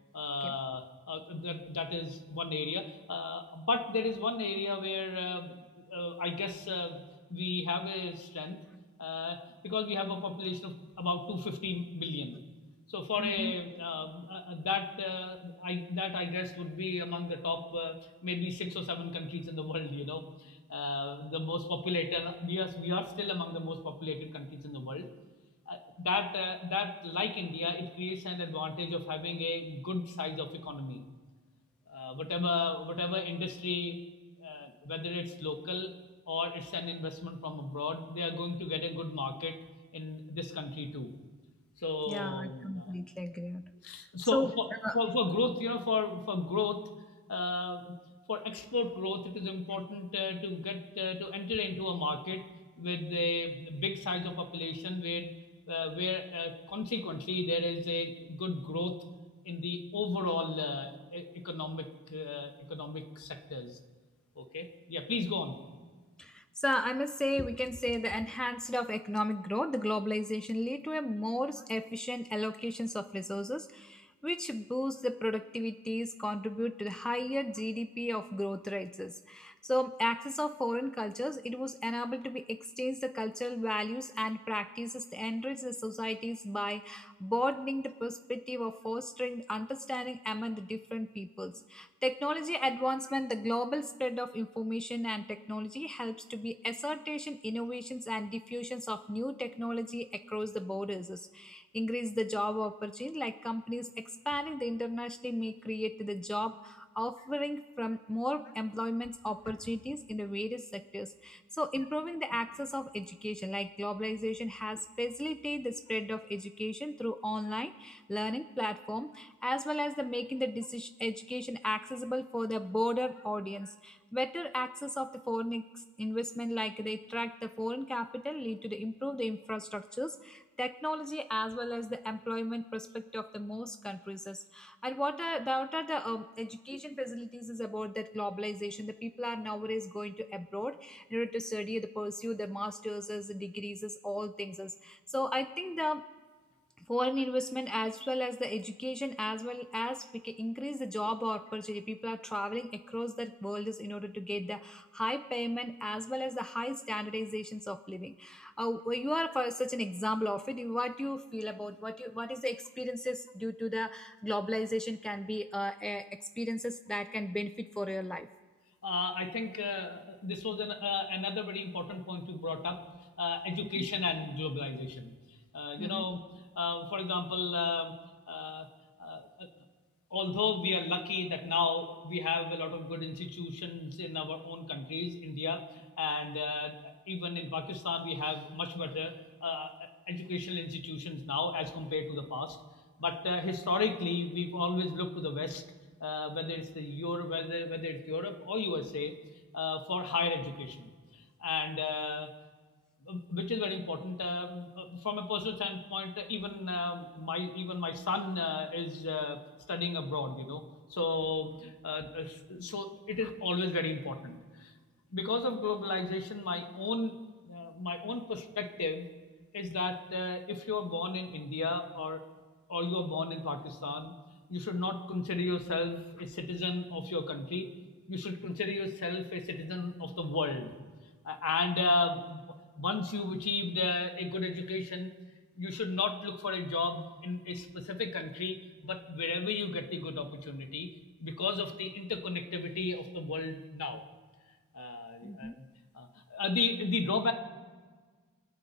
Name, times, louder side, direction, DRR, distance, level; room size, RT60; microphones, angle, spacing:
voice 1, 0.1-5.5 5.9-7.0 7.3-8.6 9.0-9.4 9.6-12.4 12.9-18.0 18.2-25.1 25.7-31.0 31.9-34.0 34.4-35.9 36.3-39.6 39.9-41.1 41.8-42.9 43.8-44.5 44.9-46.8 47.3-48.0 48.3-52.4 52.8-55.3 55.7-58.9 59.4-63.8 64.4-65.5 168.8-172.8 173.2-175.1 175.5-176.2 176.6-177.9 178.3-178.7 179.0-179.5 180.1-189.1 189.4-192.6 193.0-195.6 196.0-199.1 199.5-200.9 201.4-202.3 203.0-209.4 209.7-210.6 210.9-214.7 215.1-217.1 217.5-219.1 219.5-222.2 222.7-224.1 224.5-227.7 228.1-230.7 231.2-232.4 232.8-235.2 235.6-240.9 241.2-244.0 244.7-245.6 245.9-247.3, left 3 dB, 75° left, 7 dB, 1.1 m, -34 dB
voice 2, 13.2-13.5 42.1-44.0 44.3-44.5 44.8-45.0 66.2-125.7 126.0-146.0 146.8-168.3 173.7-173.8 175.8-176.1 245.2-245.6, left 1 dB, 5° left, 9 dB, 0.3 m, -35 dB
22.5 x 9.6 x 4.1 m, 1.4 s
head